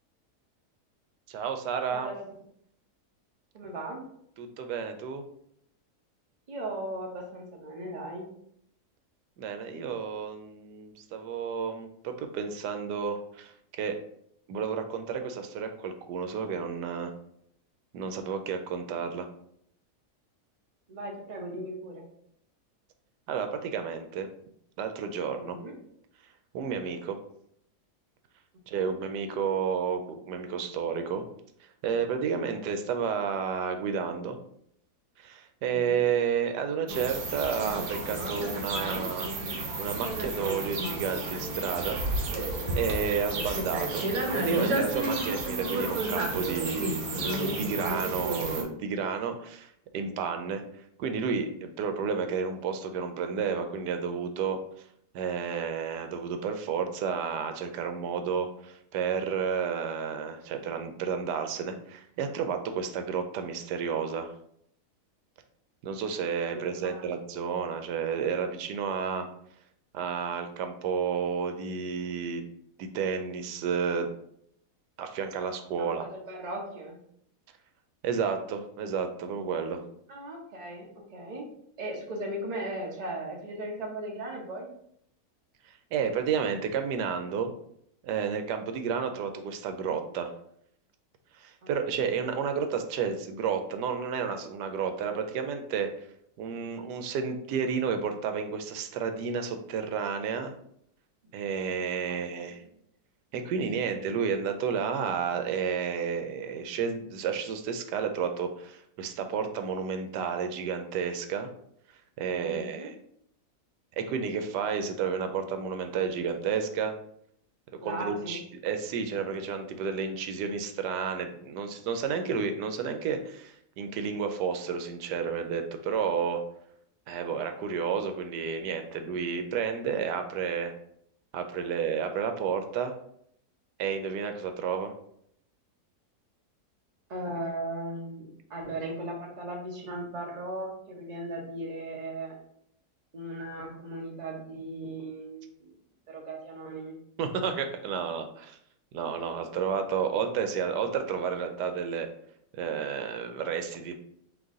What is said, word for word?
Ciao Sara, Ciao, come va? tutto bene tu? Io abbastanza bene, dai. Bene, io mm, stavo proprio pensando che volevo raccontare questa storia a qualcuno, solo che non, non sapevo a chi raccontarla. Vai, ti prego, dimmi pure. Allora, praticamente, l'altro giorno, Mhm. un mio amico, cioè un Ok. mio amico, un mio amico storico, eh, praticamente stava guidando Mhm. e ad una certa ha beccato una, una macchia d'olio gigante in strada e ha sbandato. Praticamente la sua macchina è finita quindi in un campo di, di grano, di grano e in panne. Quindi lui, però il problema è che era in un posto che non prendeva, quindi ha dovuto, eh, ha dovuto per forza cercare un modo per, eh, cioè per an- per andarsene e ha trovato questa grotta misteriosa. Non so se hai presente la zona, cioè era vicino a- al campo di, di tennis, eh, a fianco alla Ah, ho scuola. fatto il barocchio. Esatto, esatto, proprio quello. Ah, ok, ok. E scusami, come, cioè, è finito nel campo dei grani poi? E praticamente camminando eh, nel campo di grano ho trovato questa grotta. Però, cioè, è una, una grotta, cioè, s- grotta, no, non era una, una grotta, era praticamente un, un sentierino che portava in questa stradina sotterranea Ok. e, e quindi niente, lui è andato là e è sceso, ha sceso ste scale, ha trovato questa porta monumentale, gigantesca. Mhm. E, e quindi che fai se trovi una porta monumentale gigantesca? Eh, Con delle Lazzi. incisioni, eh sì, c'era perché c'erano tipo delle incisioni strane, non, si- non sa neanche lui, non sa neanche in che lingua fossero, sincero, mi ha detto, però eh, boh, era curioso, quindi niente, lui prende e apre, apre, le- apre la porta e indovina cosa trova? Ehm, allora, in quella parte là vicino al barocchio mi viene da dire una comunità di drogati anonimi. No, no, no, ha trovato, oltre, sia- oltre a trovare in realtà delle eh, resti di,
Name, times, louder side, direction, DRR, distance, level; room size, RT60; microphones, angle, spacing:
voice 1, 1.3-2.1 4.4-5.2 9.4-14.0 14.5-17.1 17.9-19.3 23.3-24.3 24.8-25.6 26.5-27.2 28.7-31.2 31.6-34.4 35.2-39.3 39.8-42.0 42.7-47.1 47.5-54.6 55.1-64.3 65.8-69.3 69.9-72.4 72.8-74.1 75.0-76.1 78.0-79.8 85.6-87.5 88.0-90.3 91.4-95.9 96.4-100.5 101.3-102.6 103.3-111.5 112.2-112.9 114.0-116.9 117.8-126.4 127.1-130.7 131.3-132.9 133.8-134.9 147.2-148.6 148.9-152.1 152.5-153.9, right 6 dB, 85° right, 7 dB, 1.2 m, -31 dB
voice 2, 1.9-2.4 3.5-4.0 6.5-8.3 20.9-22.1 25.4-25.7 28.7-29.0 32.5-32.6 35.6-36.0 66.5-67.1 75.8-77.0 80.1-81.5 81.8-84.7 91.9-92.0 102.1-102.5 112.4-112.9 117.8-118.4 137.1-142.4 143.1-145.7 146.1-147.0, right 1 dB, 35° right, -1 dB, 0.7 m, -37 dB
sound 1, 36.9-48.6, right 2 dB, 65° right, 1.2 m, -31 dB
3.9 x 2.8 x 3.6 m, 0.70 s
omnidirectional pair, 1.7 m